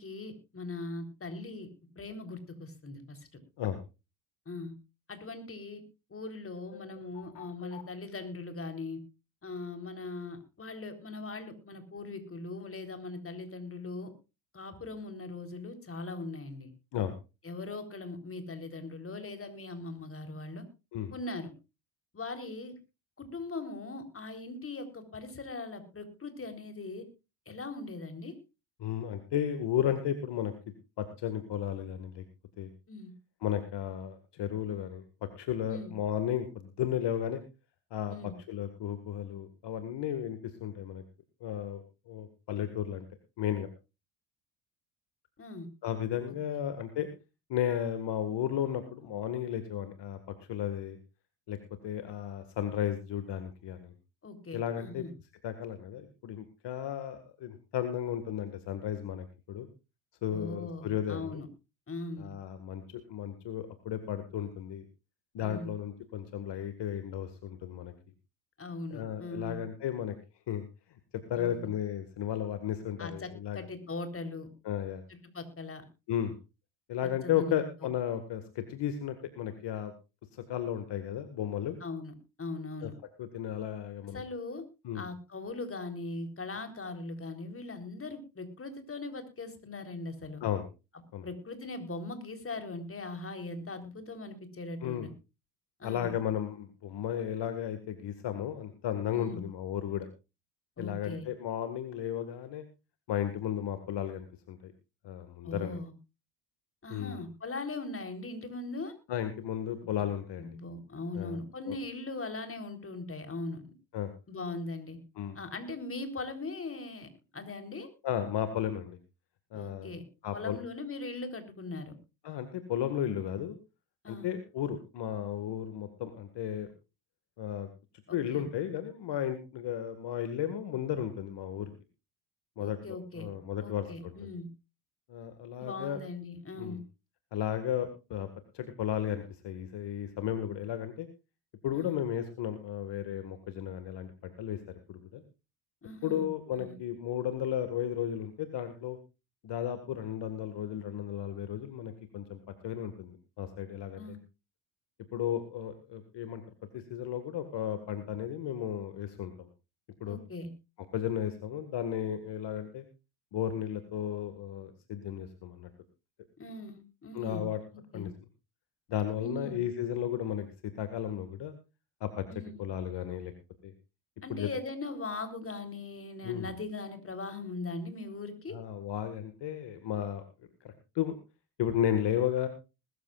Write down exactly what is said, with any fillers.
కి మన తల్లి ప్రేమ గుర్తుకొస్తుంది ఫస్టు. ఆ! ఆ! అటువంటి ఊరిలో మనము ఆహ్, మన తల్లిదండ్రులు గానీ, ఆహ్, మన వాళ్ళు మన వాళ్ళు మన పూర్వీకులు లేదా మన తల్లిదండ్రులు కాపురం ఉన్న రోజులు చాలా ఉన్నాయండి. ఆ! ఎవరో ఒకళ్ళం మీ తల్లిదండ్రులో లేదా మీ అమ్మమ్మ గారు వాళ్ళు హ్మ్. ఉన్నారు. వారి కుటుంబము ఆ ఇంటి యొక్క పరిసరాల ప్రకృతి అనేది ఎలా ఉండేదండి? హ్మ్. అంటే ఊరంటే ఇప్పుడు మనకి పచ్చని పొలాలు గాని, లేకపోతే హ్మ్. మనకా చెరువులు గాని, పక్షుల హ్మ్. మార్నింగ్ పొద్దున్నే లేవగానే ఆ హ్మ్. పక్షుల కుహుకుహలు అవన్నీ వినిపిస్తుంటాయి మనకి. ఆహ్, ఓహ్! పల్లెటూర్లంటే మెయిన్‌గా. ఆ! ఆ విధంగా ఓకే. అంటే నే మా ఊర్లో ఉన్నప్పుడు మార్నింగే లేచేవాడిని. ఆ పక్షులది లేకపోతే ఆ సన్‌రైజ్ జూడ్డానికి గాని. ఓకే. ఎలాగంటే ఆహా! ఇప్పుడు శీతాకాలం గదా! ఇప్పుడు ఇంకా ఎంత అందంగా ఉంటుందంటే సన్‌రైజ్ మనకిప్పుడు. సూ ఓహ్! సూర్యోదయము. అవును. హ్మ్. ఆహ్, మంచు మంచు అప్పుడే పడుతూ ఉంటుంది. హ్మ్. దాంట్లో నుంచి కొంచెం లైట్‌గా ఎండ వస్తుంటుంది మనకి. అవును. ఆ! ఆ! ఎలాగంటే మనకి చెప్తారు గదా! హ్మ్. కొన్ని సినిమాల్లో ఆ వర్ణిస్తుంటారు. ఇలాగ చక్కటి తోటలు ఆ! యాహ్! చుట్టుపక్కల హ్మ్. ఎలాగంటే ఒక పచ్చదనంతో మన ఒక స్కెచ్ గీసినట్టే మనకి ఆ పుస్తకాల్లో ఉంటాయి గదా! బొమ్మలు. అవును. ఆ! అవునవును. ప్రకృతిని అలాగా మనం అసలు హ్మ్. ఆ కవులు గాని, కళాకారులు గాని వీళ్ళందరూ ప్రకృతితోనే బతికేస్తున్నారండసలు. అవును. ఆ అవును. ప్రకృతినే బొమ్మ గీశారు అంటే ఆహా! ఎంత అద్భుతం హ్మ్. అనిపించేటట్టుండే. ఆ! అలాగా మనం బొమ్మ ఎలాగ అయితే గీసామో అంత హ్మ్. అందంగుంటుంది మా ఊరు గూడా. ఓకే. ఎలాగంటే మార్నింగ్ లేవగానే మా ఇంటి ముందు మా పొలాలు కనిపిస్తుంటాయి. ఆహ్, ముందరనే. ఓహ్! ఆహా! హ్మ్. పొలాలే ఉన్నాయండి ఇంటి ముందు? ఆ! ఇంటి ముందు పొలాలుంటాయండి. అబ్బో! ఆ! అవునవును. కొన్ని ఓహ్! ఇళ్ళు అలానే ఉంటూ ఉంటాయి. అవును. ఆ! బావుందండి. హ్మ్. ఆ! అంటే మీ పొలమే అదా అండి? ఆ! మా పొలమండి. ఓకే. ఆహ్, ఆ పొల్ పొలంలోనే మీరు ఇల్లు కట్టుకున్నారు. ఆ! అంటే పొలంలో ఇల్లు గాదు. ఆ! అంటే ఊరు. మా ఊరు మొత్తం అంటే ఆహ్, చుట్టూ ఓకే. ఇళ్ళుంటాయి గానీ మా ఇంటిగా మా ఇల్లేమో ముందరుంటుంది మా ఊరికి. ఓకే. మొదట్లో ఓకే. ఆ! మొదటి ఓకే. వరుసలో ఉంటుంది. హ్మ్. ఆ! అలాగా బావుందండి. ఆ! హ్మ్. అలాగా ప పచ్చటి పొలాలు కనిపిస్తాయి. ఈ స ఈ సమయంలో గూడా. ఎలాగంటే ఇప్పుడు ఆ! గూడా మేమేసుకున్నాం. ఆహ్, వేరే మొక్కజొన్న గాని అలాంటి పంటలు వేశారు ఇప్పుడు గూడా. ఆహా! ఎప్పుడు హ్మ్. మనకి మూడు వందల అరవై ఐదు రోజులుంటే దాంట్లో దాదాపు రెండు వందల రోజులు, రెండు వందల నలభై రోజులు మనకి కొంచెం పచ్చగానే ఉంటుంది మా సైడ్. ఆ! ఎలాగంటే ఇప్పుడు ఆహ్, ఆహ్, ఏమంటారు ప్రతి సీజన్‌లో గూడా ఒక పంట అనేది మేము వేస్తుంటాం. ఇప్పుడు ఓకే. మొక్కజొన్న వేసాము. దాన్ని ఎలాగంటే బోర్ నీళ్ళతో ఆహ్, సేద్యం చేస్తున్నాం అన్నట్టు. హ్మ్. హుహు. ఆ వాటర్‌తోటి ఓకే. పండిస్తున్నాం. దాని వలన హ్మ్. ఈ సీజన్‌లో గూడా మనకి శీతాకాలంలో గూడా ఆ పచ్చటి హ్మ్. పొలాలు గాని, లేకపోతే ఇప్పుడు అంటే జెప్ ఏదైనా వాగు గాని, న హ్మ్. నది గాని ప్రవాహం ఉందా అండి మీ ఊరికి? ఆ! వాగంటే మా కరెక్ట్ ఇప్పుడు నేను లేవగా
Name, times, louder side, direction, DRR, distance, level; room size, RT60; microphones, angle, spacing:
voice 1, 0.0-1.7 2.0-3.2 4.5-4.8 5.1-5.8 6.1-9.0 9.4-14.1 14.5-16.7 17.4-20.6 21.1-21.5 22.1-22.7 23.2-27.1 27.5-28.3 32.9-33.1 35.7-35.9 38.1-38.3 45.4-45.7 54.2-55.1 60.3-61.5 61.9-62.3 65.4-65.7 68.6-69.6 71.4-71.7 73.0-74.5 75.3-75.8 77.0-77.7 81.8-82.9 84.1-84.6 84.9-90.4 91.2-95.1 95.8-96.1 99.1-99.4 100.8-101.3 105.4-105.9 106.8-108.9 110.4-113.6 114.3-115.0 115.3-117.9 119.5-120.0 120.3-121.9 124.0-124.3 128.1-128.4 132.6-133.3 133.6-134.5 135.6-136.8 141.7-142.0 145.8-146.3 146.5-146.8 154.0-154.2 160.0-160.5 166.4-167.5 167.9-168.1 169.2-169.6 172.3-172.6 174.2-178.6, left 3 dB, 25° left, 8 dB, 3.8 m, -40 dB
voice 2, 7.1-7.8 16.9-17.1 20.9-21.1 28.8-30.5 31.0-32.2 32.6-32.7 33.4-35.0 35.4-37.4 37.9-38.1 38.5-41.0 41.4-43.1 43.4-43.7 45.8-47.1 47.5-50.2 50.5-51.0 51.5-51.6 51.8-53.9 54.5-55.0 55.4-59.7 60.2-61.4 62.2-62.8 63.1-64.9 65.3-67.9 68.9-70.2 70.5-70.6 71.3-73.7 74.6-75.0 76.1-76.4 76.9-79.9 80.5-81.8 82.8-82.9 83.2-84.2 84.8-85.1 90.4-90.7 91.1-91.3 94.8-95.1 95.8-100.1 100.8-102.6 103.1-104.7 105.0-105.8 106.9-107.2 109.1-110.6 111.1-111.4 111.7-111.8 113.9-114.1 115.2-115.4 118.0-119.0 119.5-119.9 120.2-120.6 122.2-123.6 124.1-126.7 127.4-127.7 128.1-131.7 132.6-134.3 135.1-136.0 136.6-136.8 137.3-138.3 138.5-141.1 141.6-144.6 144.9-145.2 146.0-149.0 149.4-154.2 155.1-156.4 156.7-159.5 160.0-160.2 160.9-162.9 163.3-165.7 167.1-167.6 167.9-168.1 168.9-170.5 170.8-171.5 172.0-172.2 172.6-173.3 173.6-173.7 174.3-174.5 176.2-176.5 178.5-180.2 180.6-181.2 181.6-182.5, left 10 dB, 55° left, 9 dB, 1.9 m, -34 dB
20.5 x 14.0 x 2.5 m, 0.29 s
hypercardioid pair, 70°, 49 cm